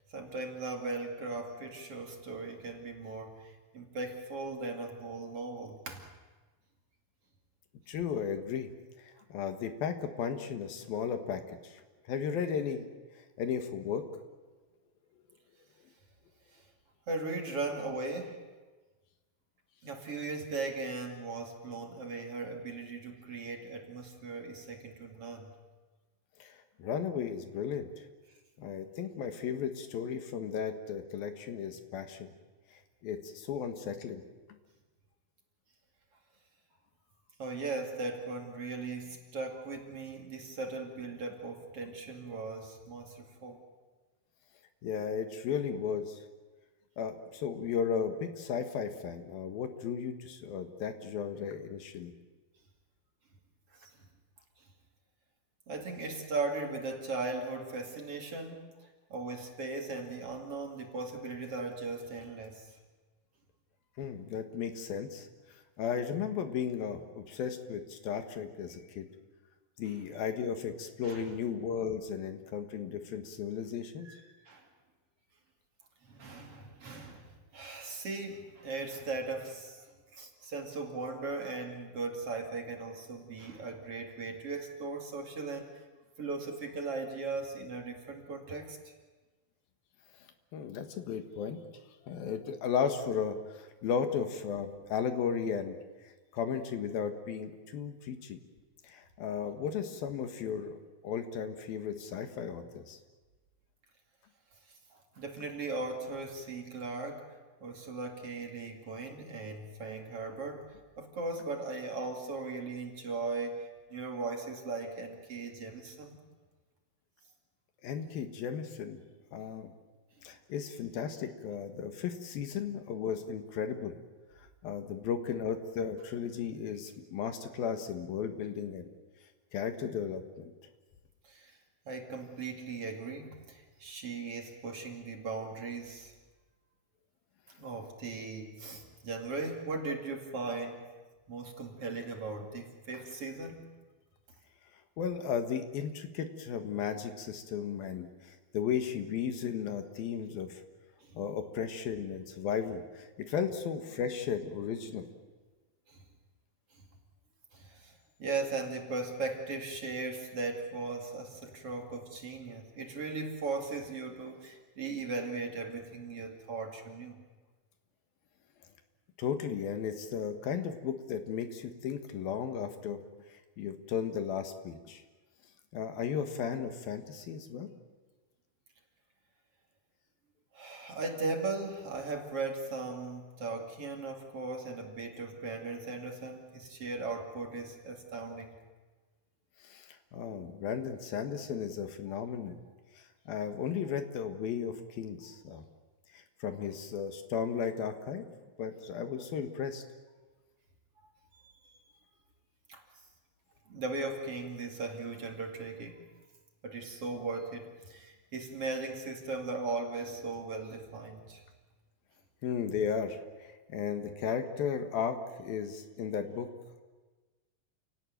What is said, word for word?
Sometimes a well crafted short story can be more impactful than a whole novel. True, I agree. Uh, they pack a punch in a smaller package. Have you read any any of her work? I read Runaway a few years back and was blown away. Her ability to create atmosphere is second to none. Runaway is brilliant. I think my favorite story from that uh, collection is Passion. It's so unsettling. Oh, yes, that one really stuck with me. The subtle build up of tension was masterful. Yeah, it really was. Uh, so you're a big sci-fi fan. Uh, what drew you to uh, that genre initially? I think it started with a childhood fascination with space and the unknown. The possibilities are just endless. Hmm, that makes sense. I remember being uh, obsessed with Star Trek as a kid. The idea of exploring new worlds and encountering different civilizations. See, it's that of s- sense of wonder, and good sci-fi can also be a great way to explore social and philosophical ideas in a different context. Hmm, that's a great point. Uh, it allows for a lot of uh, allegory and commentary without being too preachy. Uh, what are some of your all-time favorite sci-fi authors? Definitely Arthur C. Clarke, Ursula K. Le Guin, and Frank Herbert, of course, but I also really enjoy newer voices like N K. Jemisin. N K. Jemisin uh, is fantastic. Uh, the fifth season was incredible. Uh, the Broken Earth uh, trilogy is masterclass in world building and character development. I completely agree. She is pushing the boundaries of the genre. What did you find most compelling about the fifth season? Well, uh, the intricate uh, magic system and the way she weaves in uh, themes of uh, oppression and survival, it felt so fresh and original. Yes, and the perspective shifts that was a stroke of genius. It really forces you to re-evaluate everything you thought you knew. Totally, and it's the kind of book that makes you think long after you've turned the last page. Uh, are you a fan of fantasy as well? I dabble. I have read some Tolkien, of course, and a bit of Brandon Sanderson. His sheer output is astounding. Oh, Brandon Sanderson is a phenomenon. I've only read The Way of Kings uh, from his uh, Stormlight archive, but I was so impressed. The Way of Kings is a huge undertaking, but it's so worth it. His magic systems are always so well defined. Hmm, they are. And the character arc is in that book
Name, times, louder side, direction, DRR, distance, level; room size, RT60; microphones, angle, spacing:
voice 1, 0.1-6.1 16.5-16.6 17.1-18.4 19.8-25.5 37.4-43.6 53.7-53.9 54.6-54.7 55.7-58.7 59.1-62.8 69.8-70.1 71.0-71.3 74.0-74.7 76.0-85.8 86.2-88.9 104.7-116.2 131.2-131.6 131.9-136.1 137.6-140.9 141.3-143.7 151.0-151.1 155.9-156.0 156.7-156.8 157.5-167.2 180.5-188.5 201.0-201.8 202.7-203.0 203.7-206.1 206.6-211.4, right 3 dB, 45° right, 2 dB, 3.1 m, -38 dB
voice 2, 7.9-8.7 9.0-11.8 12.1-12.9 13.2-14.1 26.4-28.0 28.6-32.3 32.7-34.2 44.8-46.2 47.0-52.1 64.0-65.3 65.8-69.1 69.8-74.1 90.5-91.6 92.1-95.8 96.0-98.4 98.8-100.8 101.0-103.0 117.8-119.0 119.3-119.7 120.2-123.9 124.6-128.9 129.5-130.5 145.0-150.6 151.1-155.0 169.2-175.0 175.7-177.7 189.6-192.6 192.9-195.6 196.1-198.3 198.6-199.8 212.4-216.5, left 7 dB, 80° left, 7 dB, 3.4 m, -35 dB
29.0 x 18.0 x 9.2 m, 1.3 s
omnidirectional pair, 4.2 m